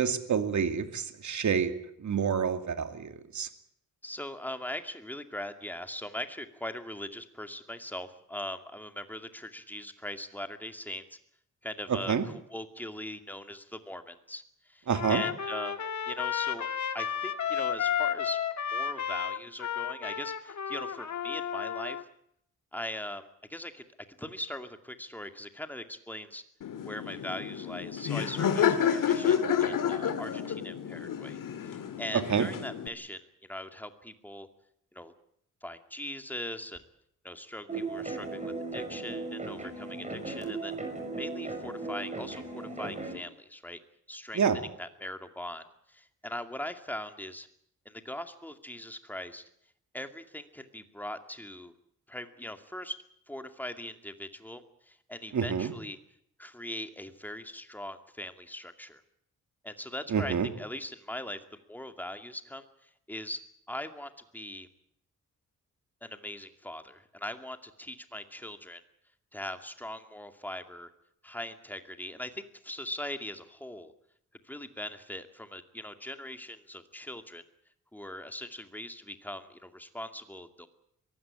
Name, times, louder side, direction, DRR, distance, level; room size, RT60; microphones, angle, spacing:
voice 1, 0.0-1.7 2.0-3.5 12.1-12.2 14.9-15.2 32.3-32.5 44.3-44.6 55.3-55.7 60.1-60.5, right 7 dB, 65° right, 8 dB, 2.5 m, -28 dB
voice 2, 4.0-11.2 11.6-15.8 16.1-16.7 16.9-18.4 18.7-22.0 22.7-23.8 24.2-26.4 26.8-34.5 34.9-35.1 35.6-36.8 37.2-40.8 41.2-43.8 44.1-44.4 44.8-47.5 47.9-49.5 49.9-51.7 52.1-53.0 53.3-56.0 56.4-59.0 59.6-63.4 63.7-64.7 66.0-68.8 69.3-70.9 71.2-73.9 74.4-77.4 77.9-80.7, left 1 dB, 5° left, 7 dB, 2.4 m, -41 dB
Trumpet, 14.9-22.0, left 8 dB, 65° left, 1.6 m, -32 dB
Laughter, 26.6-32.9, left 8 dB, 85° left, 2.1 m, -30 dB
sound 1, 37.7-43.1, right 3 dB, 20° right, 6.1 m, -37 dB
22.5 x 16.0 x 9.9 m, 0.71 s
cardioid pair, 95°, 32 cm